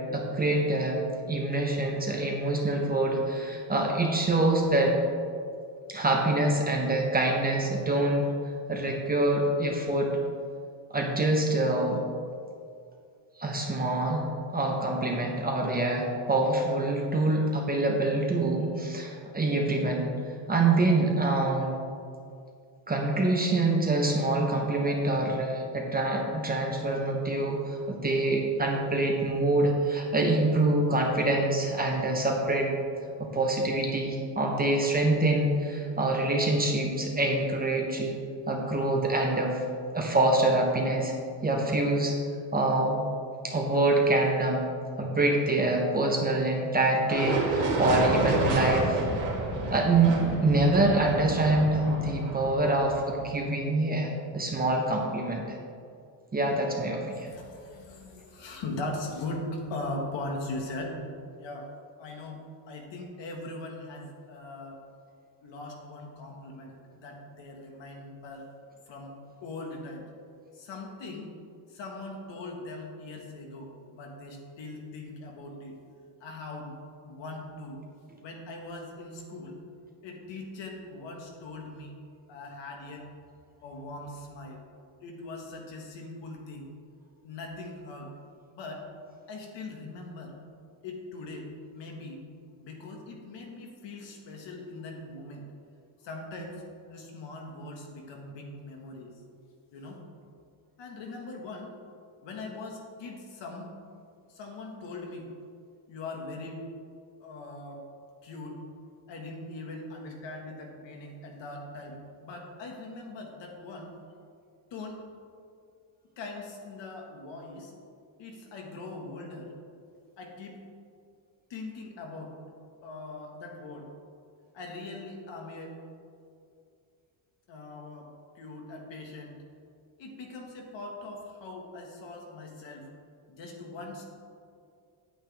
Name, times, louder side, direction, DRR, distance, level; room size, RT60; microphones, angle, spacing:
voice 1, 0.1-5.0 5.9-8.3 8.7-10.1 10.9-12.0 13.4-14.3 14.5-20.1 20.5-21.8 22.9-32.7 33.2-38.2 38.5-39.6 39.9-41.1 41.4-42.1 42.5-43.0 43.4-44.7 45.0-49.0 49.7-55.4 56.3-57.3, right 2 dB, 20° right, 0 dB, 1.1 m, -25 dB
sound 1, 47.1-53.2, right 2 dB, 65° right, 2.3 m, -30 dB
voice 2, 57.1-60.9 61.4-61.7 62.0-62.4 62.7-64.8 65.4-68.5 68.9-69.1 69.4-70.0 70.5-71.3 71.7-75.8 76.2-76.8 77.0-77.8 78.2-79.6 80.0-81.9 82.3-83.1 83.6-84.6 85.0-86.7 87.2-88.1 88.5-88.8 89.3-90.3 90.8-92.2 92.6-95.4 96.0-96.6 96.9-99.1 99.7-100.0 100.8-101.7 102.2-103.8 104.3-105.3 105.9-106.6 107.2-107.8 108.2-108.6 109.1-114.0 114.7-115.0 116.2-117.7 118.2-119.5 120.2-120.6 121.5-122.3 122.8-123.9 124.5-125.7 127.5-129.3 130.0-132.9 133.3-134.0, left 2 dB, 65° left, 1 dB, 1.7 m, -40 dB
9.0 x 8.3 x 3.5 m, 2.3 s
cardioid pair, 120°, 48 cm